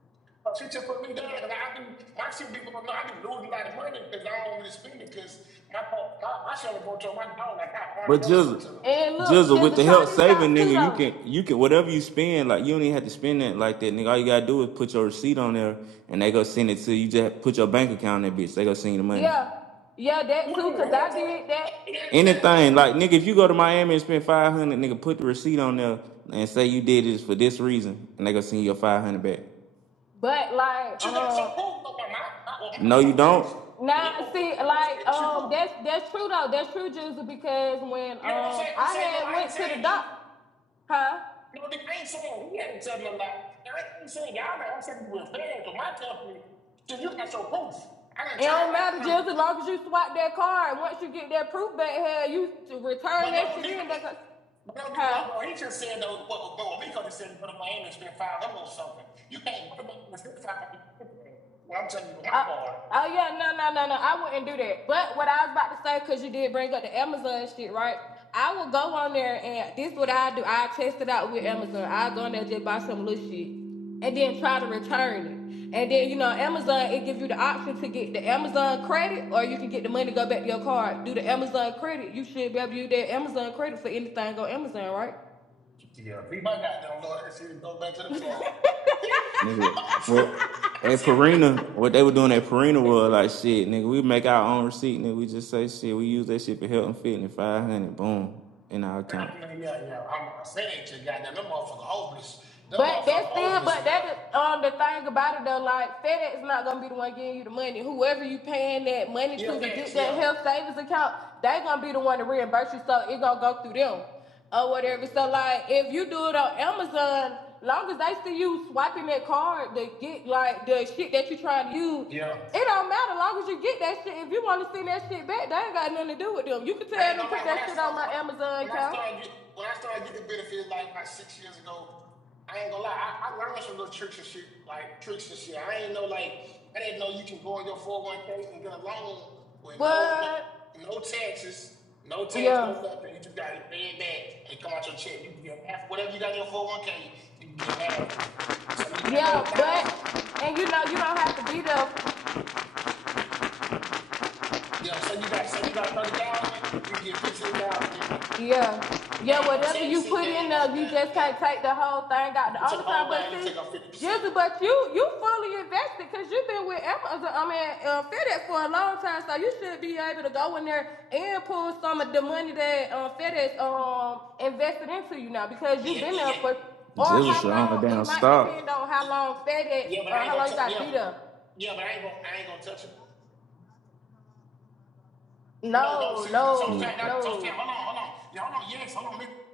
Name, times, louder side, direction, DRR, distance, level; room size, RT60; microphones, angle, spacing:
voice 1, 0.4-8.8 20.4-21.3 21.8-22.6 31.0-33.4 34.0-34.3 34.7-35.5 38.2-40.0 41.5-43.4 43.6-46.4 46.9-47.9 48.2-49.1 53.2-54.0 54.7-60.6 61.2-61.4 61.6-62.8 85.9-88.5 89.0-89.2 89.5-89.6 90.0-90.3 91.0-91.1 99.1-102.3 102.7-104.0 109.4-110.2 114.8-115.2 122.1-122.4 126.9-128.2 128.6-129.3 129.6-131.8 132.5-139.3 139.6-140.3 140.7-141.7 142.0-148.3 148.7-149.9 154.8-158.2 159.2-161.3 162.7-164.2 173.3-173.4 175.8-176.4 177.2-177.7 179.0-179.1 179.9-180.9 181.6-182.9 185.7-189.3, right 1 dB, 10° right, 0 dB, 3.2 m, -35 dB
voice 2, 8.1-8.6 9.3-15.8 16.1-19.3 22.1-26.0 26.3-29.4 32.8-33.4 89.4-89.7 90.1-90.3 90.8-98.3 98.7-99.3 177.0-178.5 186.7-186.8, right 14 dB, 70° right, 15 dB, 0.4 m, -22 dB
voice 3, 8.8-11.0 19.1-19.5 20.0-21.7 30.2-31.5 33.8-40.0 40.9-41.2 48.4-54.1 55.0-55.2 62.3-62.4 62.9-68.0 68.3-73.5 74.0-85.1 88.1-90.5 102.8-111.1 111.4-114.0 114.5-117.4 117.6-122.0 122.5-129.0 139.8-140.4 142.3-142.7 149.1-149.8 150.4-151.9 158.4-158.8 159.2-163.5 164.0-170.8 171.1-176.5 177.0-181.1 185.6-187.5, left 4 dB, 35° left, 10 dB, 0.8 m, -27 dB
sound 1, 71.4-81.4, right 3 dB, 40° right, 1.2 m, -38 dB
sound 2, 147.6-159.7, left 9 dB, 55° left, 0.4 m, -33 dB
11.0 x 9.8 x 6.2 m, 1.1 s
supercardioid pair, 75°, 0 cm